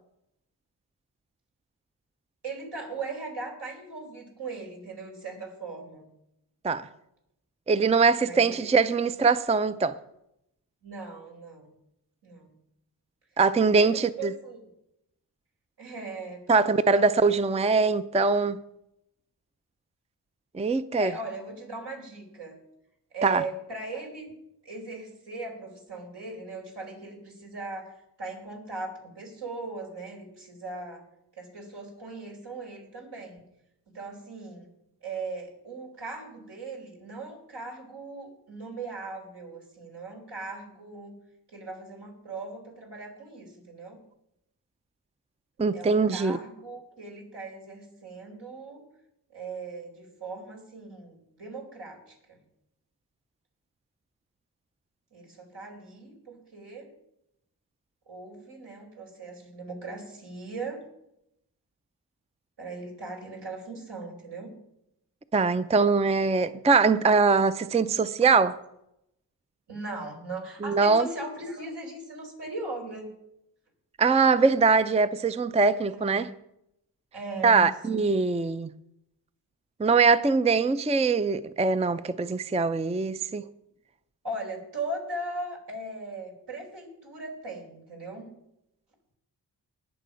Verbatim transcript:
Ele tá, o R H tá envolvido com ele, entendeu? De certa forma. Tá. Ele não é assistente de administração, então. Não, não, não. Atendente. Tipo assim, é... Tá, também na área da saúde não é, então. Eita. É, olha, eu vou te dar uma dica. É, Tá. para ele exercer a profissão dele, né? Eu te falei que ele precisa estar em contato com pessoas, né? Ele precisa que as pessoas conheçam ele também. Então, assim, é, o cargo dele não é um cargo nomeável, assim, não é um cargo que ele vai fazer uma prova para trabalhar com isso, entendeu? É um Entendi. cargo que ele está exercendo, é, de forma, assim, democrática. Ele só está ali porque houve, né, um processo de democracia para ele estar ali naquela função, entendeu? Tá, então é. Tá, a assistente social? Não, não. A assistente Não. social precisa de ensino superior, né? Ah, verdade, é, precisa de um técnico, né? É Tá, isso. e não é atendente. É, não, porque é presencial esse. Olha, toda é, prefeitura tem, entendeu?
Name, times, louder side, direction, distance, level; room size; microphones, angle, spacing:
voice 1, 2.4-6.1 8.2-8.7 10.8-11.7 12.2-12.5 13.7-14.7 15.8-17.1 21.0-22.6 23.1-24.3 24.6-31.0 31.4-33.5 33.9-34.7 35.0-41.1 41.5-44.0 45.7-48.8 49.3-52.4 55.1-56.9 58.1-60.8 62.6-64.5 65.8-66.0 69.7-73.1 75.9-76.3 77.1-78.0 84.2-88.3, right 3 dB, 75° right, 4.4 m, -39 dB
voice 2, 7.7-9.9 13.4-14.3 16.5-18.6 20.5-21.1 23.2-23.4 45.6-46.4 65.3-68.5 70.6-71.1 74.0-76.3 77.4-78.7 79.8-83.4, right 4 dB, 15° right, 0.5 m, -22 dB
20.0 x 6.8 x 5.1 m
cardioid pair, 60°, 41 cm